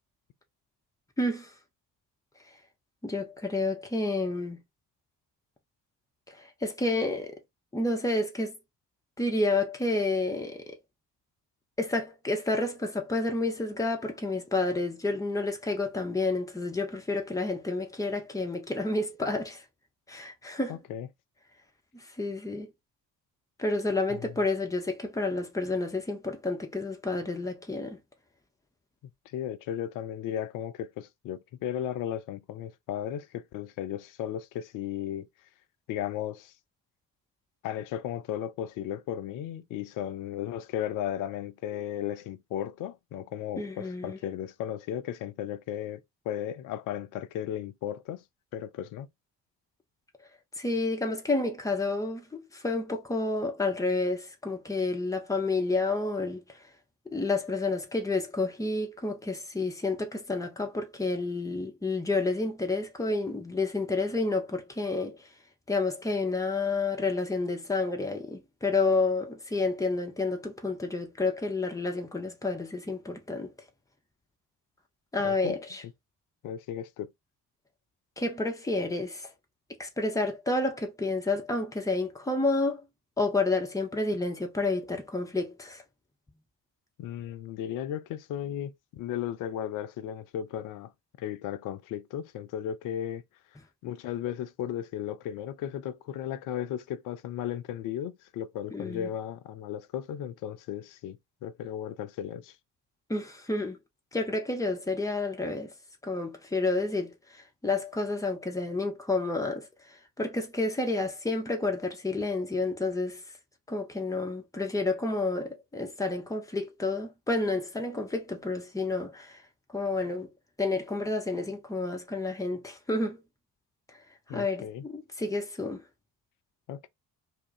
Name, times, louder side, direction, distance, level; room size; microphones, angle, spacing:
voice 1, 1.2-1.5 3.0-4.6 6.3-7.3 7.7-8.5 9.2-10.8 11.8-19.6 20.1-20.8 21.9-22.7 23.6-28.0 43.6-44.2 50.6-56.4 57.1-65.2 65.7-73.5 75.1-75.8 78.2-79.3 79.8-82.8 83.2-85.8 98.7-99.1 103.1-103.8 104.1-105.7 106.0-113.2 113.7-119.4 119.7-120.3 120.6-123.2 124.3-125.8, left 3 dB, 5° left, 0.7 m, -30 dB
voice 2, 20.7-21.1 24.1-24.3 29.3-35.3 35.9-36.5 37.6-48.2 48.5-49.1 75.2-75.6 76.4-77.1 87.0-90.9 91.2-93.2 93.8-102.6 124.3-124.8 126.7-126.9, left 10 dB, 45° left, 0.4 m, -35 dB
2.3 x 2.1 x 3.8 m
figure-of-eight pair, 45°, 49 cm